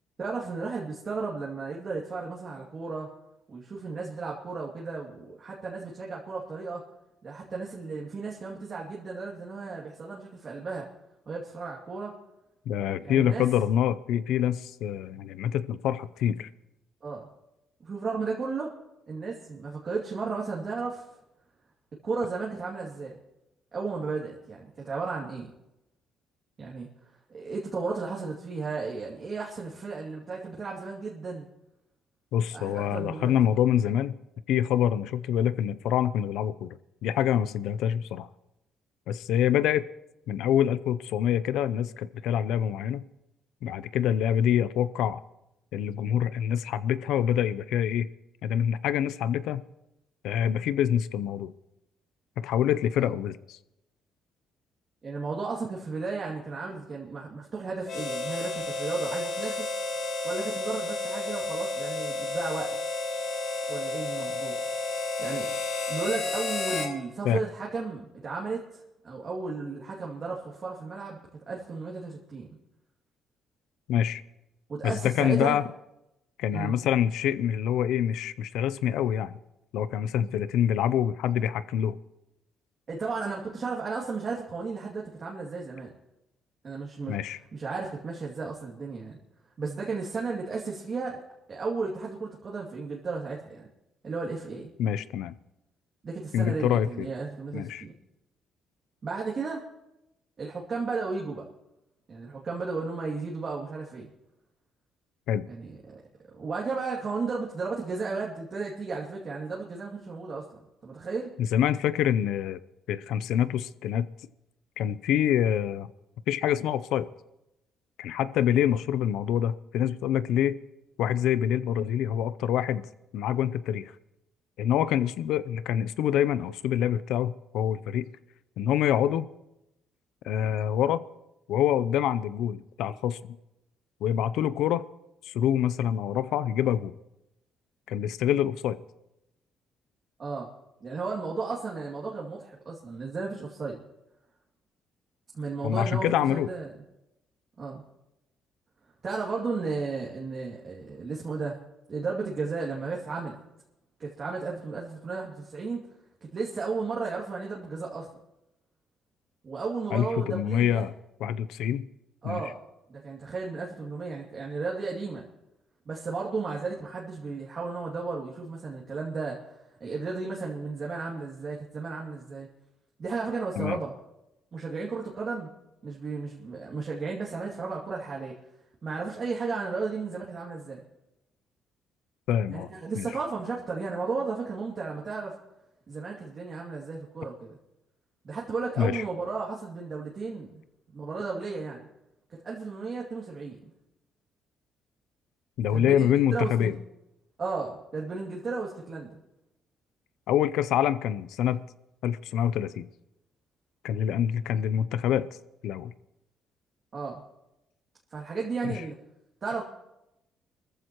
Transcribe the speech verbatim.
تعرف ان الواحد بيستغرب لما يفضل يتفرج مثلا على كوره ويشوف الناس بتلعب كوره وكده، وحتى الناس بتشجع كوره بطريقه، ده حتى الناس اللي في ناس كمان بتزعل جدا لدرجه ان هو بيحصل لها مشاكل في قلبها وهي بتتفرج على الكوره. ده في يعني لا قدر الناس، الله في في ناس آه، يعني ماتت من الفرحة كتير. اه، وشوف رغم ده كله الناس ما فكرتش مره مثلا تعرف الكوره زمان كانت عامله ازاي، اول ما بدات يعني كانت عباره عن ايه، يعني ايه التطورات اللي حصلت فيها، يعني ايه احسن الفرق اللي بتاعت كانت بتلعب زمان جدا بص، أح- هو اكتر لو من خدنا دلوقتي. الموضوع من زمان، في خبر انا شفته بيقول لك ان الفراعنة كانوا بيلعبوا كورة. دي حاجة ما صدقتهاش بصراحة. بس هي بدأت من أول ألف وتسعمية كده، الناس كانت بتلعب لعبة معينة. بعد كده اللعبة دي أتوقع الجمهور الناس حبتها، وبدأ يبقى فيها إيه، ادام إن حاجة الناس حبتها، آه، يبقى في بيزنس في الموضوع، فتحولت لفرق اه، وبيزنس. يعني الموضوع اصلا كان في البدايه يعني كان عامل كان مح- مفتوح الهدف ايه، ان هي مثلا كانت رياضه عايزه تنافس، ولا كانت مجرد بس حاجه كده وخلاص يعني بتضيع وقت، ولا ايه الموضوع يعني. بيقول لك اول صفره حكم اتعملت او اول حكم ضرب صفاره في الملعب كانت ألف وثمانمائة وثلاثة وستين، ماشي. بس ده وتاسس كان ساعتها. بقى، كان يعني امم مثلا شيء من اللي هو ايه، مش مش رسمي قوي يعني. لو كان مثلا فرقتين بيلعبوا وحد بيحكم له. طبعا انا ما كنتش عارف، انا اصلا مش عارف القوانين لحد دلوقتي كانت عامله ازاي زمان، انا مش مش ماشي. مش عارف كانت ماشيه ازاي اصلا الدنيا يعني. بس ده كان السنه اللي اتاسس فيها اول اتحاد كره القدم في انجلترا ساعتها يعني، اللي هو الاف اي. ماشي تمام. ده كانت السنه انجلترا ديت اف اللي هي ايه. ماشي. ألف وثمانمائة وثلاثة وستين. بعد كده الحكام بداوا يجوا بقى، يعني الحكام بداوا ان هم يزيدوا بقى ومش عارف ايه حلو. يعني. آه، وبعد كده بقى قوانين ضربة ضربات الجزاء بقى ابتدت تيجي على فكره، يعني ضربة الجزاء ما كانتش موجوده اصلا، انت متخيل؟ زمان فاكر ان في الخمسينات والستينات كان في آه، مفيش حاجه اسمها اوفسايد. كان حتى بيليه مشهور بالموضوع ده. في ناس بتقول لك ليه واحد زي بيليه البرازيلي هو اكتر واحد معاه جوان في التاريخ. لان هو كان اسلوب كان اسلوبه دايما، او اسلوب اللعب بتاعه هو والفريق، ان هم يقعدوا آه ورا، وهو قدام عند الجول بتاع الخصم، ويبعتوا له كوره ثرو مثلا او رفعه يجيبها جول. كان بيستغل الاوفسايد. اه، يعني هو الموضوع اصلا يعني الموضوع كان مضحك اصلا ازاي مفيش اوفسايد، من هم الموضوع ان عشان هو كده مفيش اوفسايد عملوه. ده. اه، تعرف برضو ان ان آه، اللي اسمه إيه ده ضربة الجزاء لما جت اتعملت، كانت اتعملت ألف وثمانمائة وواحد وتسعين، كانت لسه اول مره يعرفوا يعني ايه ضربة جزاء اصلا، واول مباراه دوليه. ألف وتمنمية وواحد وتسعين. ماشي. اه، ده كان تخيل من ألف وثمانمائة يعني، يعني الرياضه دي قديمه، بس برضه مع ذلك محدش بيحاول ان هو يدور ويشوف مثلا الكلام ده، الرياضه دي مثلا من زمان عامله ازاي، كانت زمان عامله ازاي. دي حاجه على فكره انا تمام. بستغربها، مشجعين كره القدم مش بي مش مشجعين بس عمالين يتفرجوا على الكره الحاليه، ما يعرفوش اي حاجه عن الرياضه دي من زمان كانت عامله ازاي. فاهم اه. يعني دي ماشي. الثقافه مش اكتر، يعني الموضوع ده على فكره ممتع لما تعرف زمان كانت الدنيا عامله ازاي في الكوره وكده. ده حتى بقول لك اول ماشي. مباراه حصلت بين دولتين، مباراه دوليه يعني، كانت ألف وثمانمائة واثنين وسبعين، كانت بين دولية ما بين انجلترا واسكتلندا. منتخبين. اه، كانت بين انجلترا واسكتلندا. أول كأس عالم كان سنة ألف وتسعمية وتلاتين. كان للأن... كان للمنتخبات الأول. اه، فالحاجات دي يعني ماشي. ال- تعرف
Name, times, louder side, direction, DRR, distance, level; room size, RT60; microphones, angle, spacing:
voice 1, 0.2-3.1 3.5-6.8 7.2-10.9 11.3-12.2 12.8-13.4 17.0-17.3 17.8-18.7 19.1-21.0 22.0-23.2 23.7-25.5 26.6-26.9 27.3-31.5 32.5-33.3 52.9-53.1 55.0-59.8 60.2-62.7 63.7-64.6 65.2-65.5 65.9-71.2 71.5-72.5 74.7-75.6 76.5-76.7 82.9-85.9 86.6-87.2 87.5-89.2 89.6-91.2 91.5-93.7 94.0-94.7 96.0-97.9 99.0-99.6 100.4-101.4 102.1-104.1 105.5-106.0 106.3-111.3 140.2-140.5 140.8-143.8 145.3-146.7 147.6-147.8 149.0-151.6 151.9-153.4 154.0-155.8 156.2-158.1 159.4-160.8 162.2-162.6 162.9-165.2 165.9-169.4 169.8-172.5 173.0-173.9 174.5-175.5 175.8-178.3 178.8-180.8 182.5-185.4 185.9-187.6 188.2-190.6 190.9-191.8 192.4-193.7 195.7-196.7 197.4-199.2 206.9-207.2 208.1-209.0 209.4-209.6, right 4 dB, 40° right, -4 dB, 2.5 m, -34 dB
voice 2, 12.7-16.5 32.3-34.2 34.5-36.7 37.0-38.3 39.1-39.9 40.3-43.1 43.6-45.2 45.7-48.1 48.4-49.6 50.2-51.5 52.4-53.6 67.2-67.4 73.9-74.2 74.8-75.6 76.4-79.4 79.7-81.9 87.1-87.4 94.8-95.4 96.3-97.1 97.5-97.8 105.3-105.4 111.4-112.6 112.9-114.1 114.8-115.9 116.3-117.1 118.0-120.6 121.0-122.9 123.1-123.9 124.6-128.1 128.6-129.3 130.2-131.0 131.5-133.2 134.0-134.8 135.2-136.9 137.9-138.8 145.6-146.5 159.9-160.9 161.2-161.9 162.2-162.4 173.6-173.8 182.3-182.7 182.9-183.1 188.8-189.0 195.6-196.8 200.3-201.6 202.0-202.9 203.8-205.3 205.6-205.9 208.6-208.8, left 10 dB, 85° left, 16 dB, 0.5 m, -26 dB
Harmonica, 57.8-66.9, left 2 dB, 60° left, 1.9 m, -32 dB
24.0 x 14.5 x 3.1 m, 0.91 s
cardioid pair, 100°, 0 cm